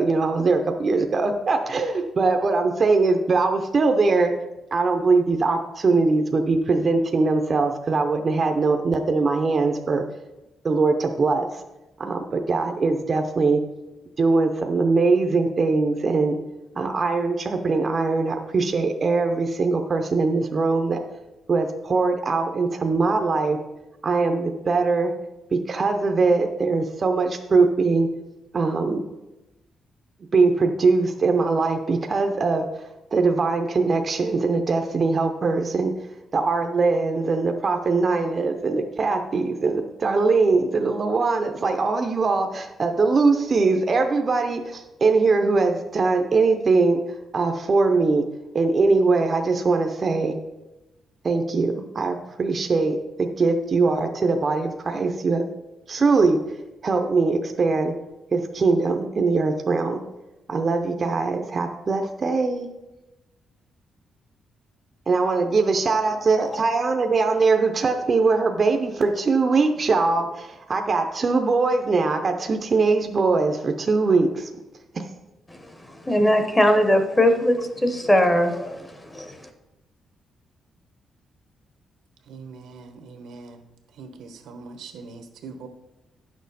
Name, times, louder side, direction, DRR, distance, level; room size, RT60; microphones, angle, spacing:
voice 1, 0.0-4.3 4.7-10.0 10.6-11.6 12.0-13.6 14.2-16.4 16.8-21.0 21.5-23.6 24.0-25.1 25.5-28.1 28.5-29.0 30.3-32.7 33.1-35.9 36.3-47.0 47.3-48.2 48.5-50.4 51.2-55.4 55.9-56.4 56.8-57.9 58.3-60.0 60.5-62.7 65.1-74.5 74.9-75.1, right 3 dB, 30° right, 5 dB, 0.5 m, -21 dB
voice 2, 76.1-79.5, equal, 10° left, 6 dB, 0.8 m, -20 dB
voice 3, 82.3-83.6 83.9-85.7, right 4 dB, 90° right, 7 dB, 1.0 m, -41 dB
10.0 x 6.3 x 4.0 m, 0.99 s
wide cardioid pair, 170°, 0 cm